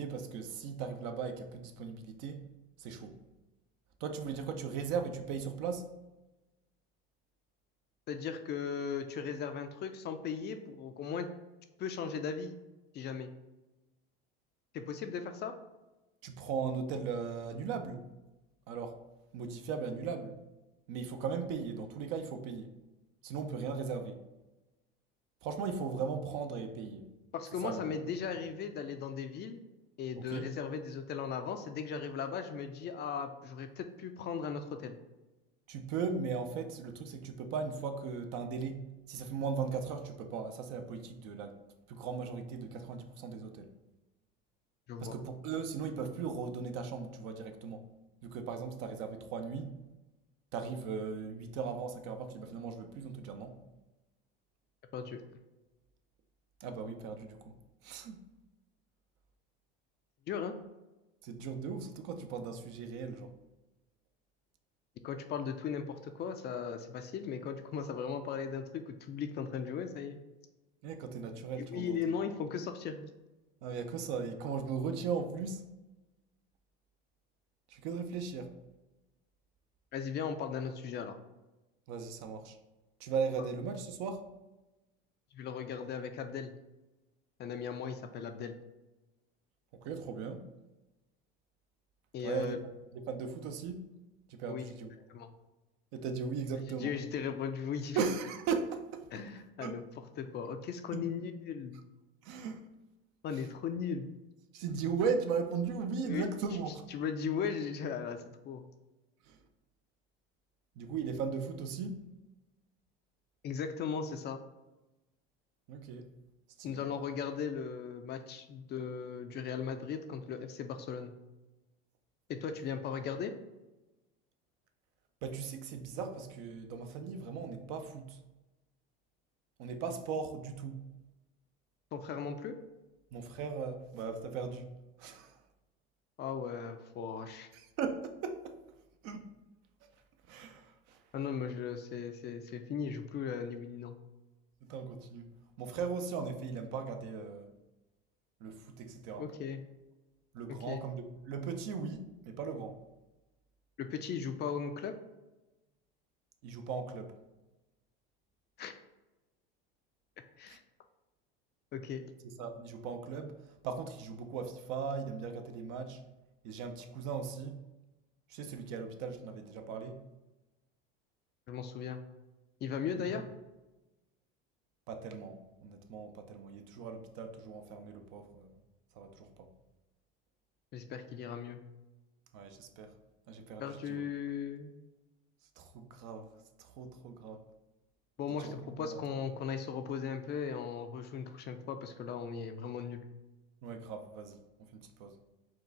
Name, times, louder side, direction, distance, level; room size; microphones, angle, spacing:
voice 1, 0.0-2.5 2.8-3.2 4.0-5.9 16.2-18.1 18.7-19.0 19.3-20.4 20.9-22.7 23.2-24.2 25.4-27.1 27.6-28.0 30.2-30.5 35.7-41.6 41.9-43.7 45.0-47.8 48.2-49.8 50.5-53.6 56.6-57.5 57.8-58.2 61.2-63.3 70.8-72.0 73.6-75.7 77.7-78.5 81.9-82.6 83.0-84.3 89.8-90.5 92.2-92.6 92.9-93.8 94.3-94.9 95.9-96.9 97.9-99.2 99.6-99.8 100.9-101.1 102.2-102.6 103.3-103.4 104.5-106.8 109.3-109.4 110.8-112.0 115.7-116.1 116.6-116.8 125.2-128.2 129.6-130.9 133.1-134.7 135.0-135.4 137.5-138.6 139.0-139.2 139.8-139.9 140.3-141.0 144.6-145.3 145.6-147.5 148.4-149.2 150.3-152.8 156.4-157.1 160.5-160.6 162.4-166.0 166.4-167.6 168.3-170.0 172.9-173.1 174.9-178.6 179.0-179.5 182.3-182.9 183.3-184.0 185.6-186.3 186.6-187.4 188.4-189.0 193.6-194.4 194.7-195.2, right 5 dB, 60° right, 0.6 m, -38 dB
voice 2, 8.1-11.3 11.8-12.6 12.9-13.3 14.7-15.5 27.3-29.6 30.0-35.0 44.9-45.1 54.9-55.2 60.3-60.6 65.0-70.2 71.6-73.0 79.9-81.2 85.3-86.5 87.4-88.6 92.1-92.6 94.5-94.6 95.1-95.3 96.7-98.0 99.1-99.8 100.2-101.8 103.2-104.1 106.1-106.3 106.9-108.6 113.4-114.4 116.6-121.1 122.3-123.3 131.9-132.6 136.2-137.5 141.1-144.0 149.2-149.6 150.5-150.8 153.8-154.9 158.6-158.7 160.4-160.6 161.7-162.0 171.5-172.0 172.6-173.3 180.7-181.6 183.6-184.7 188.2-193.0, left 7 dB, 35° left, 0.4 m, -37 dB
4.5 x 2.3 x 3.9 m
supercardioid pair, 95°, 29 cm